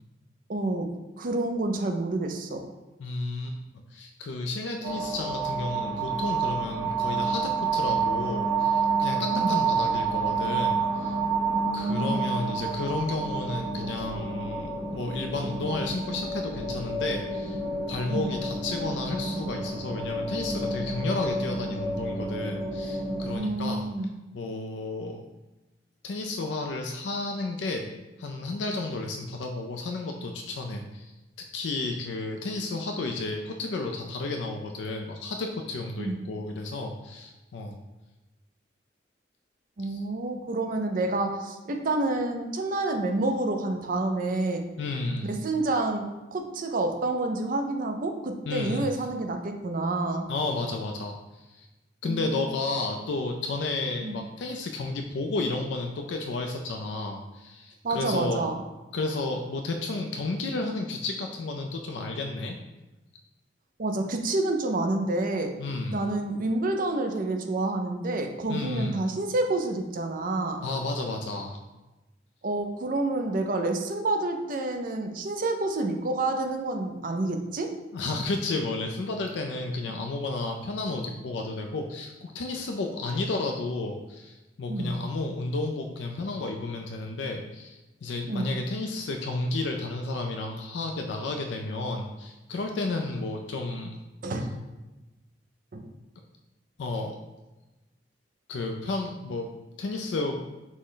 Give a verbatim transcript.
어, 그런 건 잘 모르겠어. 음, 그 실내 테니스장 같은 경우는 보통 그러면 거의 다 하드코트라고 그냥 딱딱한 바닥일 거거든. 그러면 이제 그런 경우는 그냥 뭐 일반 운동화를 신고 시작해도 괜찮은데 발목이 다치거나 할 수가 있어서 왜냐면 테니스가 되게 격렬하게 뛰어다니는 운동이거든. 그러니까 음, 뭐 테니스화를 사는 게 한 한 달 정도 레슨 받아보고 사는 것도 추천해. 특히 그 테니스화도 이제 코트별로 다 다르게 나오거든. 막 하드 코트용도 음. 있고 이래서 어, 어, 그러면은 내가 일단은 첫날은 맨몸으로 간 다음에 음, 레슨장 코트가 어떤 건지 확인하고 그때 이후에 음, 사는 게 낫겠구나. 어 맞아 맞아. 근데 음, 너가 또 전에 막 음. 테니스 경기 보고 이런 거는 또 꽤 좋아했었잖아. 맞아, 그래서 맞아. 그래서 뭐 대충 경기를 하는 규칙 같은 거는 또 좀 알겠네. 맞아. 규칙은 좀 아는데 음, 나는 윈블던을 되게 좋아하는데 음, 거기는 다 음. 흰색 옷을 입잖아. 아 맞아 맞아. 어, 그러면 내가 레슨 받을 때는 흰색 옷을 입고 가야 되는 건 아니겠지? 아, 그치. 뭐, 레슨 받을 때는 그냥 아무거나 편한 옷 입고 가도 되고, 꼭 테니스복 아니더라도, 뭐, 그냥 음, 아무 운동복 그냥 편한 거 입으면 되는데, 이제 만약에 음, 테니스 경기를 다른 사람이랑 하게 나가게 되면, 그럴 때는 뭐 좀, 어, 그 편, 뭐, 테니스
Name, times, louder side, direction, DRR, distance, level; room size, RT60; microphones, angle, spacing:
voice 1, 0.5-0.9 1.2-2.6 9.3-9.6 11.5-12.2 18.1-18.3 23.3-24.1 36.0-36.2 39.8-44.6 45.2-50.3 52.0-52.5 54.0-54.2 57.8-58.6 63.8-65.5 65.9-70.6 72.4-77.7 79.9-80.0 84.7-85.0 88.3-88.5 94.2-94.5 95.7-95.8, right 2 dB, 50° right, 4 dB, 0.5 m, -28 dB
voice 2, 3.0-3.6 3.9-11.2 11.7-17.6 17.9-23.9 24.3-25.2 26.0-27.9 28.2-31.1 31.5-37.8 39.9-40.0 44.8-45.3 48.4-48.9 50.3-51.7 52.0-58.5 58.9-62.6 65.6-66.0 68.5-69.0 70.6-71.6 77.9-94.0 96.8-97.2 98.5-99.5 99.8-100.4, left 2 dB, 70° left, 3 dB, 0.4 m, -32 dB
sound 1, 4.8-23.4, right 4 dB, 65° right, 1.2 m, -29 dB
6.0 x 2.1 x 3.8 m, 1.1 s
head